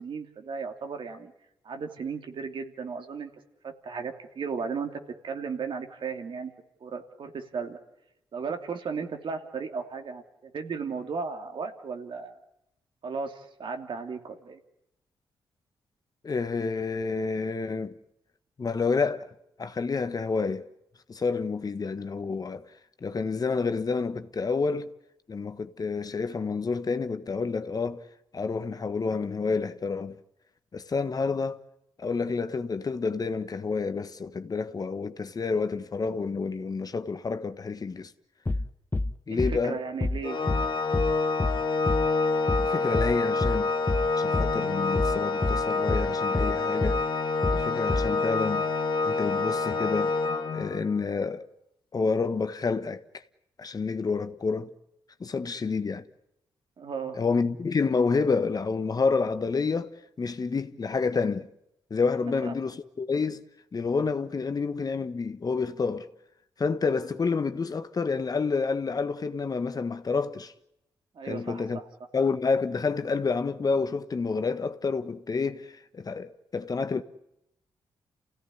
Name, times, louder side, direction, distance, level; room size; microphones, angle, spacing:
voice 1, 0.0-1.3 1.6-3.3 3.6-6.5 6.8-7.8 8.3-12.3 13.0-14.6 39.3-40.4 56.8-57.2 62.2-62.5 71.1-71.8, right 5 dB, 65° right, 2.9 m, -35 dB
voice 2, 16.2-17.9 18.6-19.3 19.6-20.6 21.1-22.7 23.0-24.9 25.3-28.0 28.3-30.2 30.7-31.6 32.0-38.1 39.3-39.8 42.6-43.7 44.2-47.0 47.5-48.7 49.0-50.1 50.5-51.5 51.9-53.2 53.6-54.7 55.2-56.0 57.2-61.5 61.9-63.4 63.7-66.1 66.6-70.5 71.2-71.8 72.1-77.0, left 4 dB, 45° left, 1.5 m, -29 dB
sound 1, 38.5-38.7 38.9-39.1 39.4-39.6 40.0-40.2 40.5-40.7 40.9-41.1 41.4-41.6 41.9-42.1 42.5-42.7 42.9-43.1 43.4-43.6 43.9-44.1 44.3-44.5 45.0-45.2 45.4-45.6 45.9-46.1 46.3-46.5 46.8-47.0 47.4-47.6 47.9-48.1, left 2 dB, 20° left, 1.1 m, -27 dB
Organ, 40.2-51.0, left 3 dB, 60° left, 2.2 m, -27 dB
28.5 x 17.0 x 9.9 m
cardioid pair, 60°, 9 cm